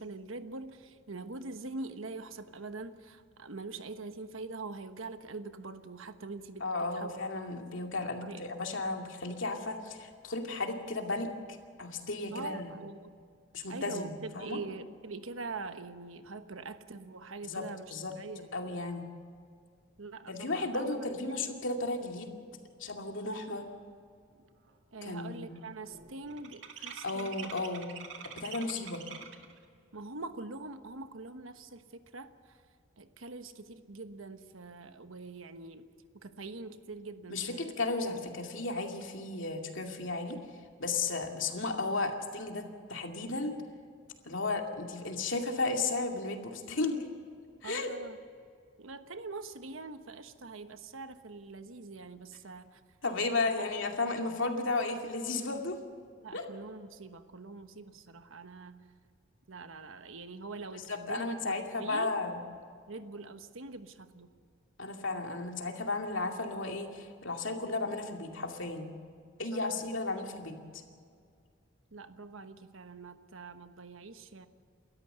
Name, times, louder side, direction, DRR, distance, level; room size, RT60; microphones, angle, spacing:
voice 1, 0.0-6.6 6.9-7.3 8.2-8.8 12.3-13.2 13.7-14.1 14.4-18.8 20.0-21.0 24.9-27.5 29.9-32.6 33.0-35.9 36.1-37.7 47.6-48.2 48.8-52.8 53.6-53.7 56.2-58.9 59.5-62.1 62.9-64.3 69.5-69.8 70.1-70.2 71.9-74.5, right 3 dB, 90° right, 9 dB, 1.2 m, -44 dB
voice 2, 6.6-11.3 11.8-12.8 13.5-14.6 17.4-17.6 17.9-18.1 18.5-19.0 20.3-22.4 22.8-23.6 25.0-25.6 27.0-27.9 28.2-29.0 37.3-40.4 40.8-42.6 42.9-43.6 44.3-47.0 47.6-47.9 53.0-55.8 56.3-56.4 60.9-62.4 64.8-68.9 69.4-70.6, left 3 dB, 75° left, 3 dB, 2.5 m, -34 dB
sound 1, 23.9-24.0 24.3-24.7 24.9-29.6, right 6 dB, 70° right, 1.9 m, -46 dB
29.0 x 13.5 x 6.8 m, 2.2 s
head